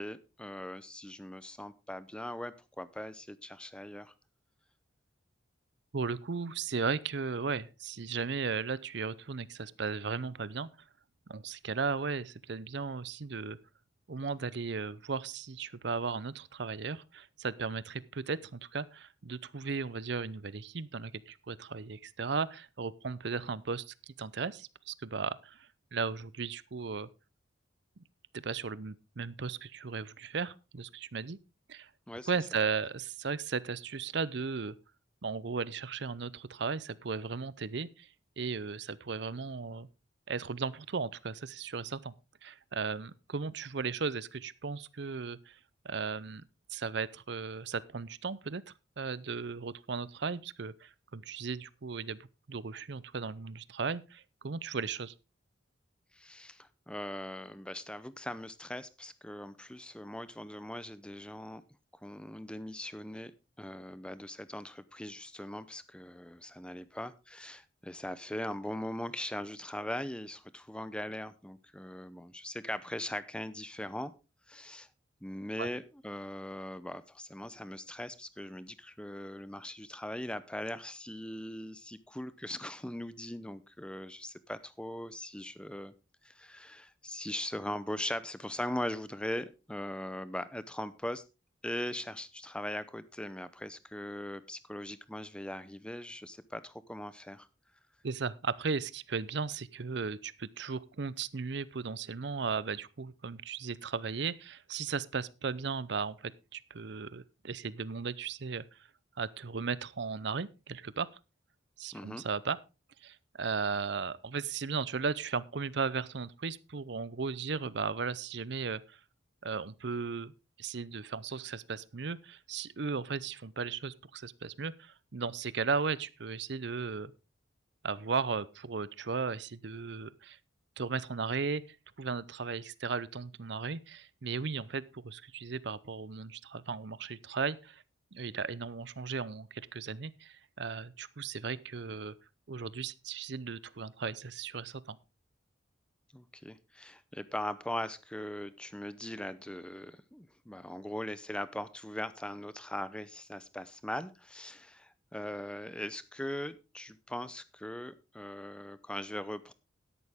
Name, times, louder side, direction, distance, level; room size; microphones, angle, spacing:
voice 1, 0.0-4.1 32.1-32.3 56.1-61.6 62.0-63.3 63.6-74.1 74.5-74.9 75.2-85.9 86.2-91.2 91.6-97.5 111.9-112.2 146.1-159.5, left 1 dB, 5° left, 0.7 m, -40 dB
voice 2, 5.9-10.7 11.3-13.6 14.1-27.1 28.4-31.4 31.7-31.9 32.3-34.8 35.2-38.1 38.4-39.9 40.3-42.1 42.4-45.6 45.8-46.4 46.7-48.6 49.0-52.2 52.5-55.1 75.6-75.7 98.0-108.8 109.2-111.1 111.8-112.6 113.0-119.0 119.4-120.3 120.6-127.1 127.8-130.4 130.8-131.6 132.0-137.8 138.1-142.2 142.5-145.0, right 5 dB, 60° right, 0.6 m, -36 dB
12.5 x 11.5 x 3.6 m
head